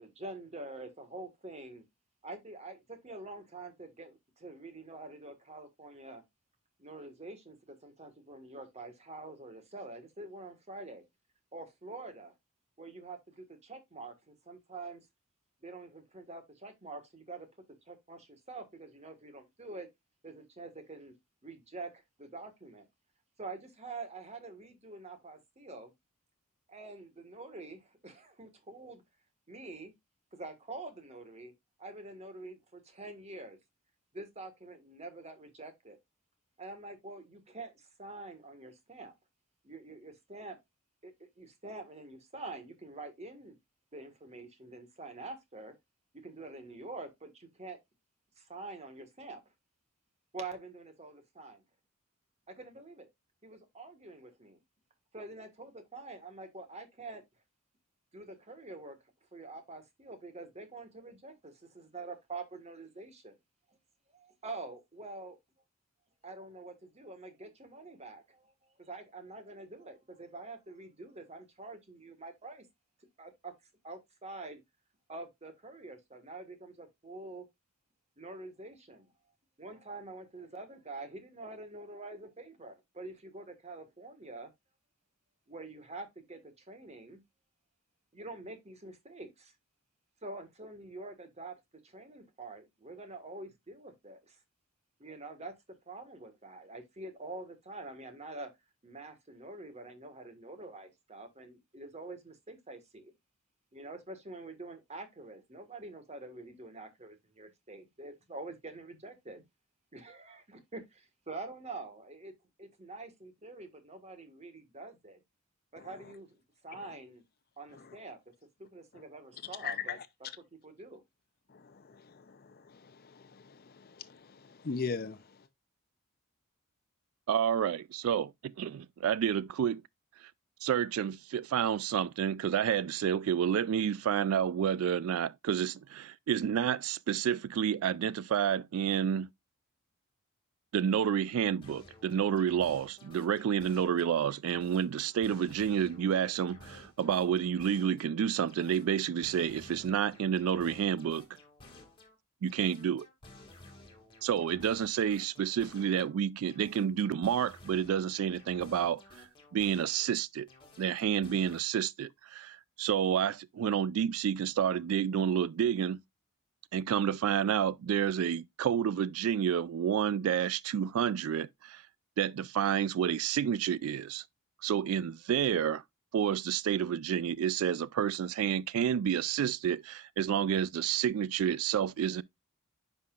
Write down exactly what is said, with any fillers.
the gender, it's a whole thing. I think I, it took me a long time to get to really know how to do a California notarization, because sometimes people in New York buy his house or they sell it. I just did one on Friday. Or Florida, where you have to do the check marks, and sometimes they don't even print out the check marks, so you got to put the check marks yourself, because you know if you don't do it, there's a chance they can reject the document. So I just had I had to redo an apostille, and the notary who told me, because I called the notary, I've been a notary for ten years. This document never got rejected. And I'm like, well, you can't sign on your stamp. Your, your, your stamp, it, it, you stamp and then you sign. You can write in the information, then sign after. You can do that in New York, but you can't sign on your stamp. Well, I've been doing this all this time. I couldn't believe it. He was arguing with me. So then I told the client, I'm like, well, I can't do the courier work for your apostille because they're going to reject this. This is not a proper notarization. Oh, well, I don't know what to do. I'm like, get your money back, because I'm not going to do it. Because if I have to redo this, I'm charging you my price to, uh, outside of the courier stuff. Now it becomes a full notarization. One time I went to this other guy, he didn't know how to notarize a paper. But if you go to California, where you have to get the training, you don't make these mistakes. So until New York adopts the training part, we're going to always deal with this. You know, that's the problem with that. I see it all the time. I mean, I'm not a master notary, but I know how to notarize stuff, and there's always mistakes I see. You know, especially when we're doing acurates. Nobody knows how to really do an acurates in New York State. It's always getting rejected. So I don't know. It's it's nice in theory, but nobody really does it. Like, how do you sign on the stamp? It's the stupidest thing I've ever saw. That's, that's what people do. Yeah. All right. So I did a quick search and f- found something, because I had to say, okay, well, let me find out whether or not, because it's it's not specifically identified in the notary handbook, the notary laws, directly in the notary laws. And when the state of Virginia, you ask them about whether you legally can do something, they basically say, if it's not in the notary handbook, you can't do it. So it doesn't say specifically that we can, they can do the mark, but it doesn't say anything about being assisted, their hand being assisted. So I went on DeepSeek and started dig, doing a little digging, and come to find out there's a Code of Virginia one dash two hundred that defines what a signature is. So in there, for the state of Virginia, it says a person's hand can be assisted as long as the signature itself isn't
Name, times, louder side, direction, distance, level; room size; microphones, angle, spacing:
voice 1, 0.0-1.8 2.2-6.2 6.8-11.0 11.5-12.3 12.8-15.1 15.6-17.5 17.9-19.9 20.2-21.1 21.4-22.9 23.4-25.9 26.7-29.0 29.5-29.9 30.3-31.5 31.8-33.6 34.1-36.0 36.6-39.1 39.6-40.6 41.0-43.6 43.9-45.7 46.2-47.8 48.4-49.4 50.3-51.6 52.5-53.1 53.4-54.6 55.1-57.2 58.1-59.0 59.3-63.3 64.1-65.4 66.2-68.5 68.8-72.7 73.2-73.5 73.8-74.6 75.1-77.4 78.2-79.1 79.6-84.5 85.5-87.2 88.1-89.5 90.2-91.6 91.8-94.4 95.0-95.5 95.9-98.5 98.8-103.1 103.7-109.4 109.9-112.3 112.6-115.2 115.7-116.4 116.6-117.2 117.6-118.2 118.6-120.0 120.6-121.0, right 2 dB, 30° right, 1.6 m, -46 dB
voice 2, 119.6-120.0 121.5-125.2, left 5 dB, 45° left, 0.6 m, -39 dB
voice 3, 127.3-129.8 130.6-139.3 140.7-151.3 152.4-153.1 154.2-160.5 160.8-166.0 166.7-171.8 172.2-174.2 174.6-175.8 176.1-182.2, right 9 dB, 80° right, 0.3 m, -29 dB
sound 1, 141.6-144.2 144.5-148.2 148.5-152.1 152.5-156.1 156.5-160.2 160.5-161.6, left 2 dB, 25° left, 2.1 m, -55 dB
9.7 x 5.7 x 2.4 m
head